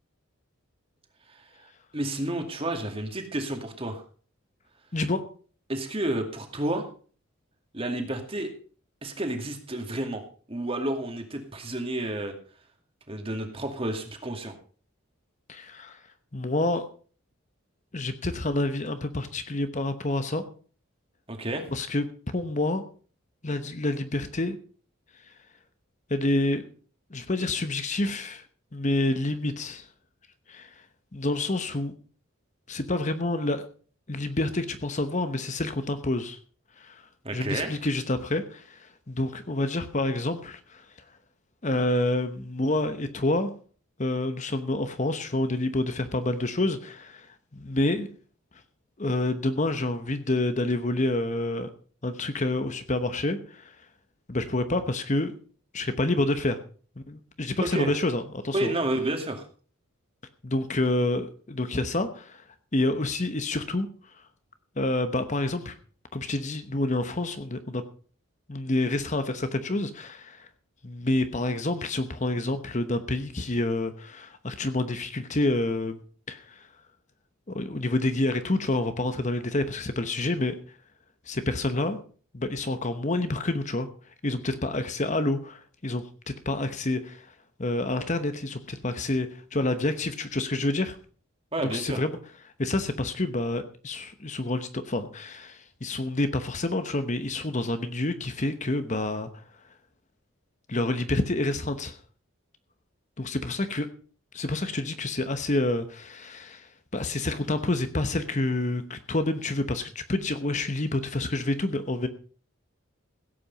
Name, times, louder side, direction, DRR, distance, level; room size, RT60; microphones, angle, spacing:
voice 1, 1.3-4.0 5.7-6.9 7.7-8.5 9.0-10.2 10.5-12.3 13.1-14.5 21.3-21.6 37.2-37.7 57.6-57.9 58.5-59.5 91.5-92.0, right 1 dB, 25° right, 5 dB, 2.3 m, -31 dB
voice 2, 4.9-5.3 15.5-16.0 16.3-16.9 17.9-20.4 21.7-22.1 22.3-22.9 23.4-24.6 25.3-25.4 26.1-26.7 27.1-28.4 28.7-29.9 30.5-30.7 31.1-31.9 32.7-33.6 34.1-36.4 36.8-37.0 37.3-40.8 41.6-43.5 44.0-48.1 49.0-51.7 52.0-53.8 54.3-55.4 55.7-56.6 57.0-58.7 60.4-62.4 62.7-64.2 64.8-65.8 66.1-67.8 68.5-70.5 70.8-76.7 77.5-80.6 81.3-82.0 82.3-83.9 84.2-87.3 87.6-91.0 91.6-92.2 92.6-99.3 100.7-102.0 103.2-103.9 104.3-112.1, left 2 dB, 35° left, 10 dB, 1.0 m, -28 dB
16.5 x 8.6 x 5.3 m, 0.40 s
head